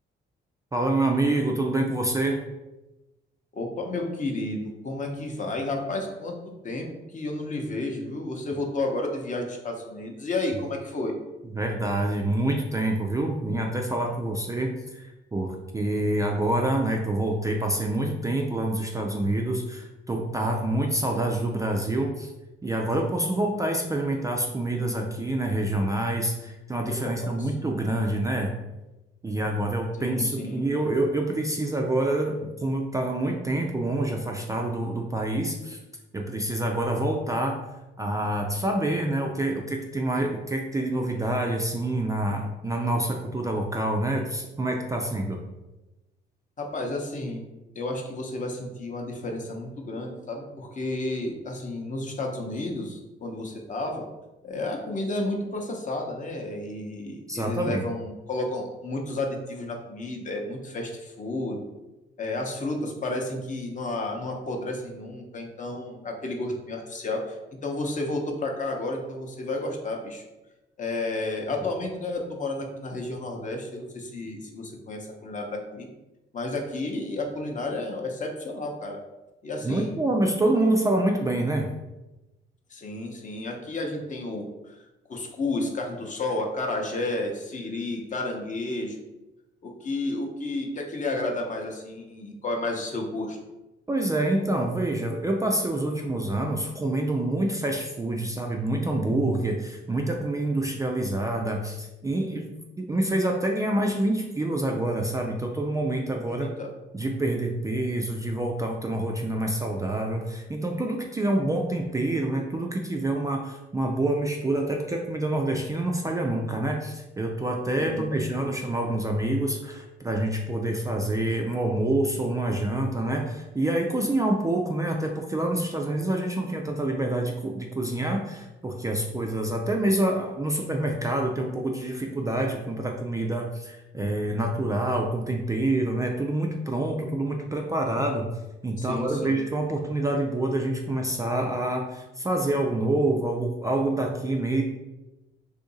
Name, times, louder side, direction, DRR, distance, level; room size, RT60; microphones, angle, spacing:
voice 1, 0.7-2.4 11.5-22.3 22.6-28.5 29.2-35.8 36.1-37.6 38.0-45.4 57.3-57.8 79.6-81.7 93.9-106.5 106.9-138.3 138.6-144.6, right 1 dB, 15° right, 1 dB, 0.3 m, -27 dB
voice 2, 3.5-6.3 6.6-6.9 7.1-11.1 26.9-27.5 30.0-30.7 46.6-47.5 47.7-54.0 54.4-61.6 62.2-70.2 70.8-75.9 76.3-79.0 79.4-79.9 82.7-84.8 85.1-89.0 89.6-93.4 106.3-106.7 117.8-118.0 138.8-139.4, left 2 dB, 40° left, 2 dB, 0.7 m, -31 dB
2.7 x 2.5 x 3.9 m, 1.0 s
cardioid pair, 90°, 20 cm